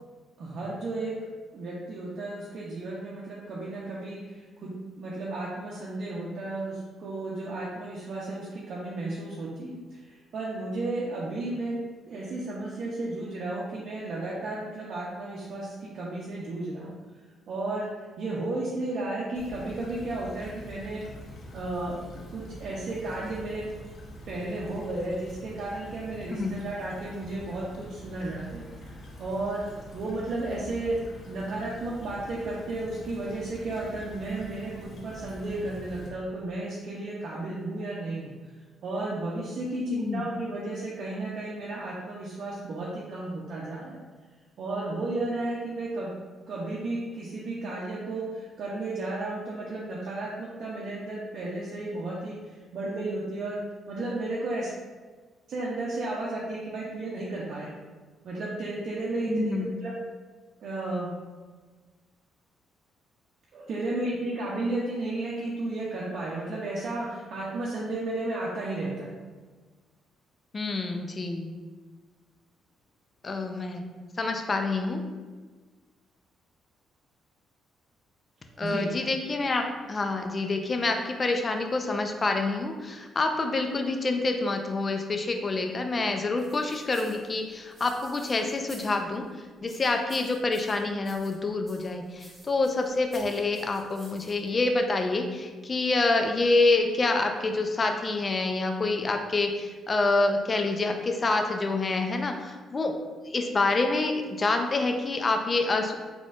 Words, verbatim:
हर जो एक व्यक्ति होता है उसके जीवन में मतलब कभी न कभी खुद मतलब आत्मसंदेह होता है और उसको जो आत्मविश्वास है उसकी कमी महसूस होती है। पर मुझे अभी मैं ऐसी समस्या से जूझ रहा हूँ कि मैं लगातार मतलब आत्मविश्वास की कमी से जूझ रहा हूँ। और ये हो इसलिए रहा है कि कभी-कभी क्या होता है कि मैंने अ, कुछ ऐसे कार्य मेरे पहले हो गए हैं जिसके कारण क्या मेरे रिश्तेदार आके मुझे बहुत कुछ सुना जाते हैं। और वो मतलब ऐसे नकारात्मक बातें करते हैं उसकी वजह से क्या होता है मैं मैंने खुद पर संदेह करने लगता हूँ कि मैं इसके लिए काबिल हूँ या नहीं हूँ। और भविष्य की हुँ, चिंताओं की वजह से कहीं न कहीं मेरा आत्मविश्वास बहुत ही कम होता जा रहा है। और हो यह रहा है कि मैं कब कभी भी किसी भी कार्य को करने जा रहा हूँ तो मतलब नकारात्मकता मेरे अंदर पहले से ही बहुत ही बढ़ गई होती है। और मतलब मेरे को ऐसे अंदर से आवाज़ आती है कि भाई तू ये नहीं कर पाएगा। मतलब ते तेरे में इतनी हुँ, मतलब अ, तेरे में इतनी काबिलियत ही नहीं है कि तू ये कर पाए। मतलब ऐसा आत्मसन्देह मेरे में आता ही रहता है। हुँ, जी। अ, मैं समझ पा रही हूँ। अ, जी। जी देखिए मैं आप हाँ, जी देखिए मैं आपकी परेशानी को समझ पा रही हूँ। आप बिल्कुल भी चिंतित मत हो इस विषय को लेकर, मैं ज़रूर कोशिश करूँगी कि आपको कुछ ऐसे सुझाव दूँ, जिससे आपकी ये जो परेशानी है ना वो दूर हो जाए। तो सबसे पहले आप मुझे ये बताइए कि अ, ये क्या आपके जो साथी हैं या कोई आपके अ, कह लीजिए आपके साथ जो हैं, है ना? वो इस बारे में जानते हैं कि आप ये असु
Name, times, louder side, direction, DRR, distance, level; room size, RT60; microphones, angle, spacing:
voice 1, 0.4-1.1 1.5-4.7 5.0-9.8 10.3-11.8 12.1-16.9 17.5-17.9 18.2-21.0 21.5-22.0 22.3-23.7 24.3-28.6 29.2-29.7 29.9-31.0 31.3-38.3 38.8-44.0 44.6-46.1 46.5-52.4 52.7-53.6 53.9-54.7 55.5-57.7 58.2-59.9 60.6-61.1 63.5-69.1 78.6-78.9, right 2 dB, 65° right, -5 dB, 0.6 m, -33 dB
Stream / Trickle dribble, 19.3-36.1, equal, 60° left, 0.8 m, -45 dB
voice 2, 39.9-40.3 59.3-59.7 70.5-71.5 73.2-73.9 74.2-75.0 78.6-79.6 79.9-89.3 89.6-103.0 103.2-105.9, left 3 dB, 35° left, 5 dB, 0.4 m, -27 dB
sound 1, 86.4-89.3 89.7-91.4 91.6-94.6, right 1 dB, 25° right, 1.3 m, -52 dB
4.0 x 3.0 x 2.5 m, 1.4 s
cardioid pair, 90°, 0 cm